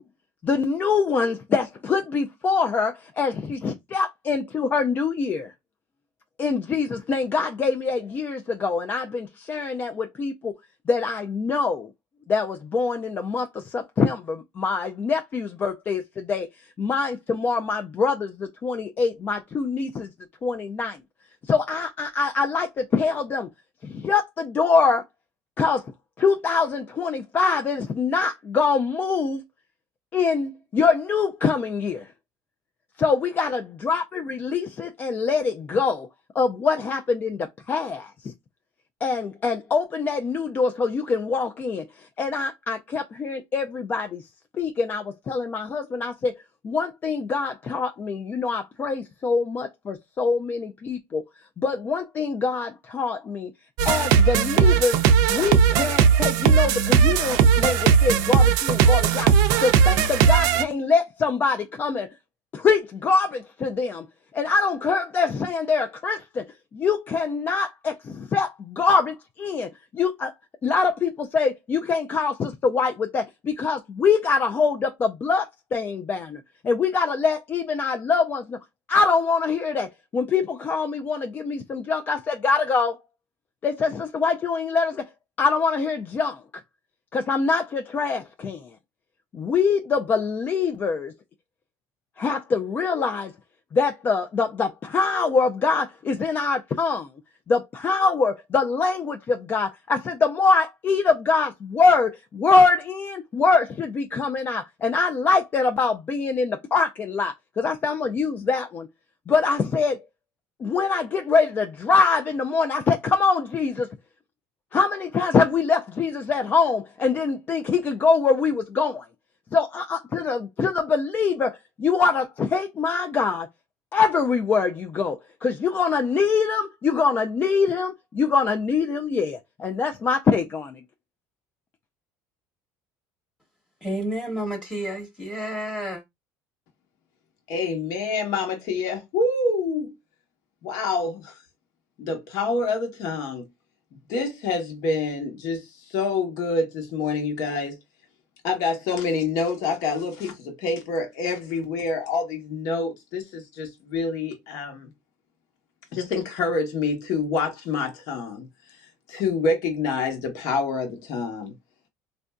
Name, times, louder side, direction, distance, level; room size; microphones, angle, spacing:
voice 1, 0.4-5.5 6.4-10.5 10.9-11.9 12.3-16.5 16.8-20.1 20.4-21.0 21.4-23.5 23.8-25.0 25.6-25.8 26.2-29.4 30.1-32.1 33.0-36.1 36.3-38.3 39.0-44.2 44.5-46.4 46.6-51.2 51.6-53.5 53.8-55.0 55.3-59.3 59.6-62.1 62.5-64.1 64.3-66.4 66.7-70.3 70.6-78.6 78.9-83.0 83.6-85.0 85.4-86.4 87.1-88.7 89.3-91.1 92.2-93.3 93.7-97.1 97.5-108.9 109.3-110.0 110.6-113.9 114.7-119.1 119.5-123.5 123.9-130.8, left 5 dB, 30° left, 0.4 m, -24 dB
sound 1, 53.8-60.6, right 7 dB, 70° right, 0.5 m, -18 dB
voice 2, 133.8-136.0, right 1 dB, 10° left, 1.0 m, -30 dB
voice 3, 137.5-139.9 140.6-141.4 142.0-143.4 144.1-147.8 148.4-154.9 155.9-158.5 159.1-161.5, left 4 dB, 65° left, 1.0 m, -27 dB
4.2 x 2.5 x 2.2 m
cardioid pair, 135°, 6 cm